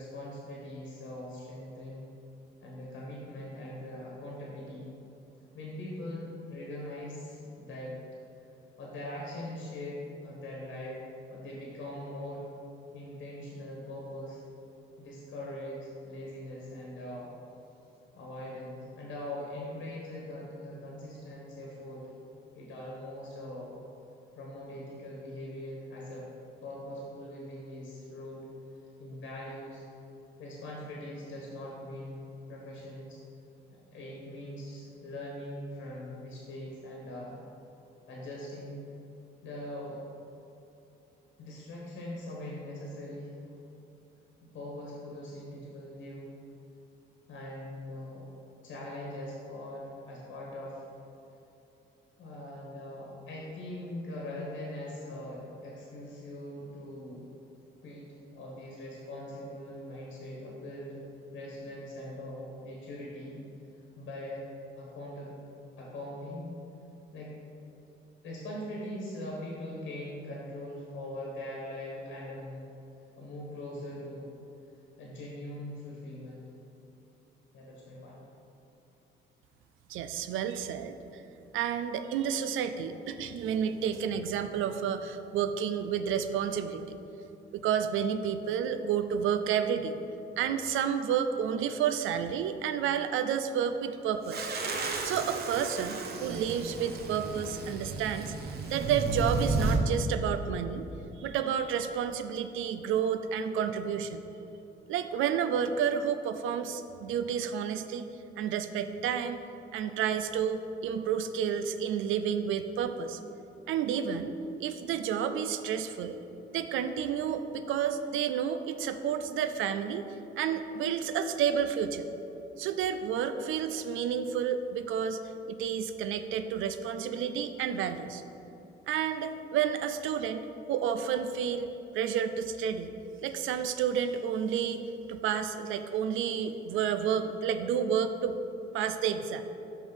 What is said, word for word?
responsibilities uh, strengthen and the commitment and uh, accountability. When people recognize that uh, their actions shape uh, their life, uh, they become more intentional, purpose, discourage laziness and uh, avoidance, and uh, encourage a con- a consistent effort. It almost uh, promote ethical behavior as a purposeful living is rooted in values. Responsibilities does not mean professions. It means learning from mistakes and uh, adjusting the distractions when necessary. Purposeful individual live and uh, challenge as part as part of and uh, I think uh, rather than as uh, exclusive to fit or these responsible mindset of build resilience and uh, maturity by account accounting like responsibilities. Uh, people gain control over their life and move closer to a genuine fulfillment. Yeah, that's my point. Yes, well said. And in the society, when we take an example of uh, working with responsibility, because many people go to work every day, and some work only for salary, and while others work with purpose. So, a person who lives with purpose understands that their job is not just about money, but about responsibility, growth, and contribution. Like when a worker who performs duties honestly and respect time and tries to improve skills in living with purpose. And even if the job is stressful, they continue because they know it supports their family and builds a stable future. So their work feels meaningful because it is connected to responsibility and values. And when a student who often feel pressure to study, like some student only to pass, like only wo- work, like do work to pass the exam,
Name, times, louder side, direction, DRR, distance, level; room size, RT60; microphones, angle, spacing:
voice 1, 0.0-2.1 2.6-4.9 5.5-7.9 8.8-12.5 12.9-14.4 15.0-17.3 18.1-22.1 22.5-23.7 24.3-26.2 26.6-28.5 29.0-29.8 30.4-32.2 32.5-33.2 33.7-37.4 38.1-38.8 39.4-40.0 41.4-43.6 44.4-46.3 47.3-48.3 48.6-50.8 52.2-57.3 57.8-61.0 61.3-63.4 63.9-64.4 64.8-65.4 65.8-66.6 67.1-67.3 68.2-72.7 73.2-74.3 75.0-76.5 77.5-78.2, left 1 dB, 75° left, -4 dB, 1.4 m, -41 dB
voice 2, 79.9-81.2 81.5-86.8 87.5-89.9 90.4-94.5 95.0-98.3 98.7-100.9 101.2-104.2 104.9-108.1 108.4-109.4 109.7-113.2 113.7-116.2 116.5-120.1 120.4-122.1 122.6-128.2 128.9-130.4 130.7-133.0 133.2-138.4 138.7-139.4, right 8 dB, 80° right, 9 dB, 0.4 m, -30 dB
sound 1, 94.3-99.8, right 3 dB, 55° right, 0.8 m, -33 dB
6.1 x 5.1 x 5.3 m, 2.8 s
cardioid pair, 90°, 20 cm